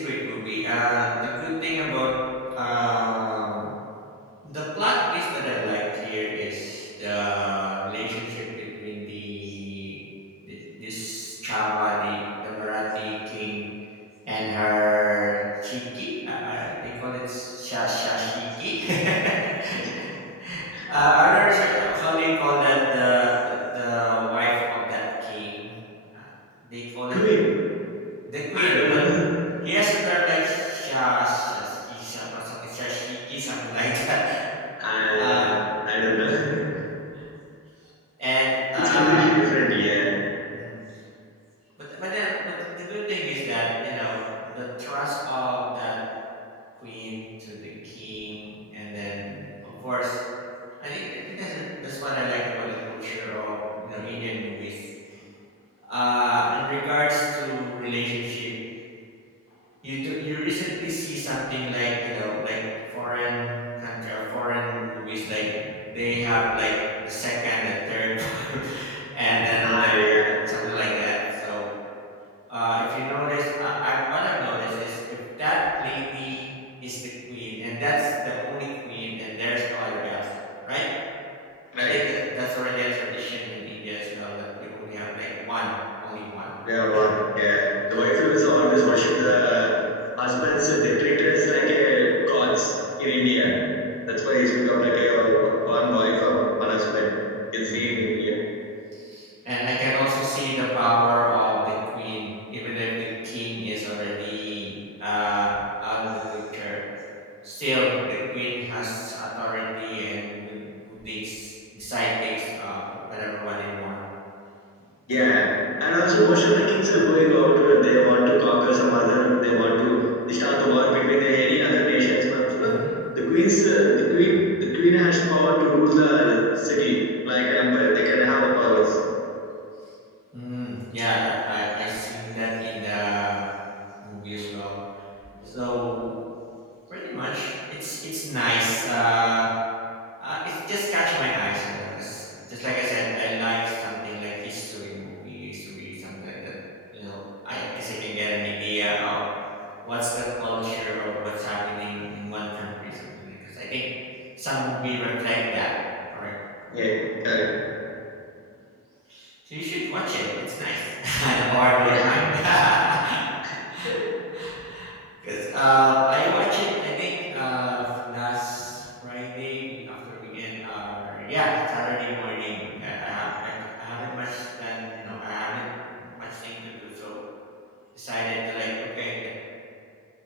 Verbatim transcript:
great movie. Uh, the good thing about um the plot twist that I liked here is the relationship between the, the this Chava, the the Marathi king, and her Chiki. Uh, uh, they call it Shashashiki. uh, I'm not sure how they call that the, the the wife of that king. Uh, they call it Queen. the queen, but he has a term like sha sha sha or something, shashiki, something like that. Uh, I don't know. and It's uh, completely different. Yeah. mhm. but but then but the good thing is that you know the trust of that queen to the king, and then of course, I think I think that's that's what I like about the culture of you know Indian movies. Uh, in regards to relationship, you do you recently see something like you know like foreign country or foreign movies like they have like the second and third and then Ah, like yeah. something like that. So uh if you notice, uh, I, what I've noticed is if that lady is the queen and that's the only queen and there's no other else, right? I Right. think that that's already a tradition in India as well, that you only have like one, only one. Yeah, one. Yeah. The wife is always worship the husbands. uh, They treated as like a gods in India. That's why it's become like a uh, one wife or one husband. You can see in India. And I can also see the power of the queen, even if the king is already uh, out of the picture. Still, the queen has authority and who, who takes decide takes uh, whatever what they want. Yeah, and also most of the kings are going out. uh, They want to conquer some other. They want to start the war between the any other nations. But so Hmm. the queen's uh, the queen the queen has power to rule the city like an empire. They can have the powers. Mm, yeah, that I I seen that in the movie as well. So pretty much, it's it's nice. Uh, uh it just catch my eyes, you know, because just like I said, I like something like history movie, history, something like that. You know, I at least I can get an idea of what's the culture or what's happening in one country, something like. Because I think some movie reflect that, correct? Yeah, correct. So you should watch it. It's nice. The part with mine. Because uh, I watch it, I think uh, last Friday we, after weekend, or yeah, Saturday morning. I, I have I, I haven't much done, you know, I haven't much thing to do, so decided to like, okay,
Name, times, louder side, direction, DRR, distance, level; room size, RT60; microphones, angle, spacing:
voice 1, 0.0-2.1 2.6-3.7 4.4-10.0 10.4-13.6 14.3-20.1 20.4-25.7 26.1-26.3 26.6-27.2 28.3-29.0 29.6-34.5 35.1-35.5 37.1-37.3 38.2-39.3 40.5-40.8 41.9-44.2 44.5-45.9 46.8-50.2 50.8-54.8 55.9-58.5 59.8-62.6 62.9-65.4 65.8-66.7 67.0-69.9 70.2-71.7 72.5-76.5 76.8-77.0 77.3-80.2 80.6-80.8 81.9-86.6 87.9-88.0 97.7-98.0 98.9-106.8 107.4-114.0 115.2-115.4 122.6-122.9 130.3-133.5 134.0-134.7 135.4-136.1 136.9-139.5 140.2-146.5 146.9-149.2 149.8-153.8 154.4-155.7 156.1-156.3 159.1-160.2 160.6-163.2 163.6-163.9 164.3-164.9 165.2-175.7 176.2-177.2 177.9-179.3, equal, 30° right, -10 dB, 0.8 m, -27 dB
voice 2, 27.1-27.5 28.6-29.2 34.8-35.6 35.9-36.8 38.9-40.2 69.6-70.2 81.7-82.0 86.6-89.9 90.2-93.6 94.1-97.1 97.5-98.3 115.1-122.7 123.2-127.0 127.2-129.0 135.4-135.5 156.7-157.6 161.8-162.0 163.8-164.1, equal, 90° left, -3 dB, 0.5 m, -20 dB
2.8 x 2.0 x 2.4 m, 2.4 s
head